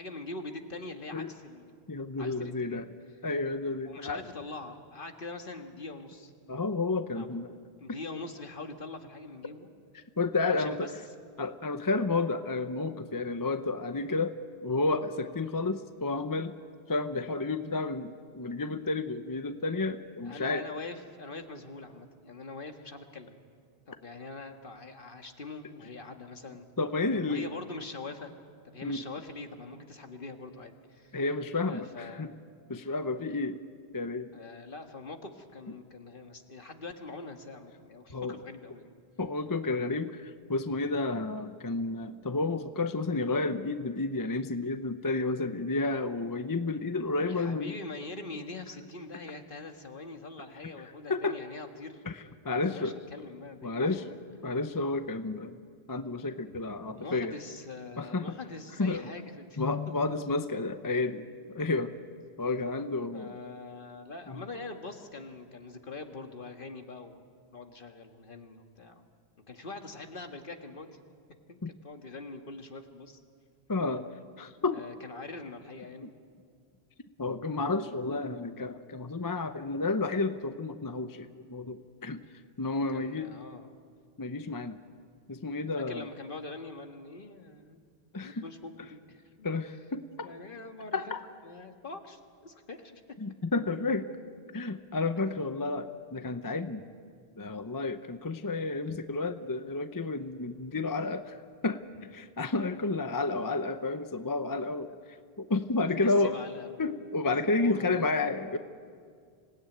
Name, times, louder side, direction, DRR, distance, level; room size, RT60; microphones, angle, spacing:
voice 1, 0.0-1.8 2.2-2.8 3.8-6.3 7.1-7.5 7.8-9.7 10.5-10.9 20.2-23.4 23.9-26.7 27.1-28.3 28.7-31.2 31.7-32.3 34.3-38.9 47.3-52.0 52.7-54.2 56.8-59.9 63.1-69.1 69.5-71.0 71.5-73.2 74.7-76.1 82.9-83.7 85.7-87.8 88.2-89.5 90.2-91.1 91.4-93.0 98.9-99.0 105.8-107.1 107.5-108.3, left 3 dB, 60° left, 5 dB, 1.7 m, -43 dB
voice 2, 1.9-2.8 3.2-4.2 6.5-7.6 10.2-10.9 11.4-14.3 14.6-16.5 16.9-20.6 26.8-27.4 28.8-29.0 31.1-32.3 32.7-33.6 33.9-34.3 38.1-38.3 39.2-47.7 51.1-51.3 52.1-52.2 52.4-52.9 53.6-54.0 54.4-55.6 55.9-57.3 58.0-58.2 58.8-59.0 59.6-61.9 62.4-63.3 64.3-64.4 71.6-71.7 73.7-74.1 74.4-74.8 77.2-82.2 82.6-83.3 84.2-84.8 85.3-86.1 88.1-88.4 89.4-90.3 90.9-91.2 93.2-94.1 94.5-96.9 97.4-101.4 101.6-104.9 105.4-106.4 106.8-108.6, left 3 dB, 25° left, 9 dB, 0.6 m, -31 dB
26.5 x 17.0 x 9.1 m, 2.1 s
omnidirectional pair, 1.0 m